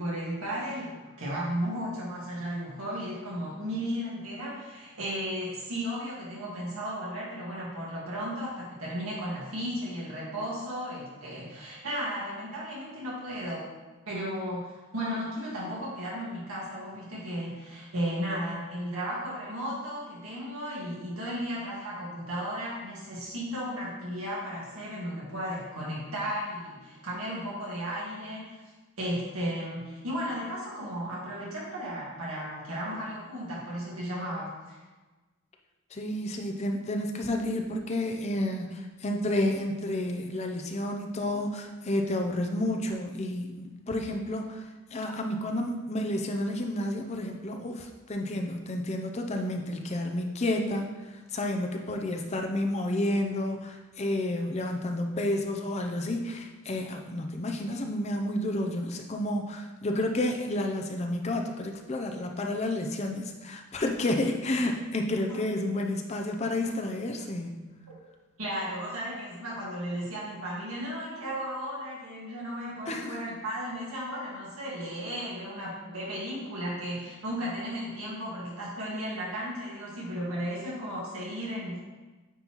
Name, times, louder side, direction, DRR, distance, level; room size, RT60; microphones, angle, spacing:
voice 1, 0.0-13.6 14.1-28.6 29.0-34.8 65.3-65.4 68.4-81.8, equal, 75° right, -6 dB, 1.8 m, -35 dB
voice 2, 35.9-50.9 51.3-67.7 72.9-73.2, left 1 dB, 30° left, 3 dB, 0.5 m, -30 dB
9.1 x 4.0 x 3.0 m, 1.2 s
head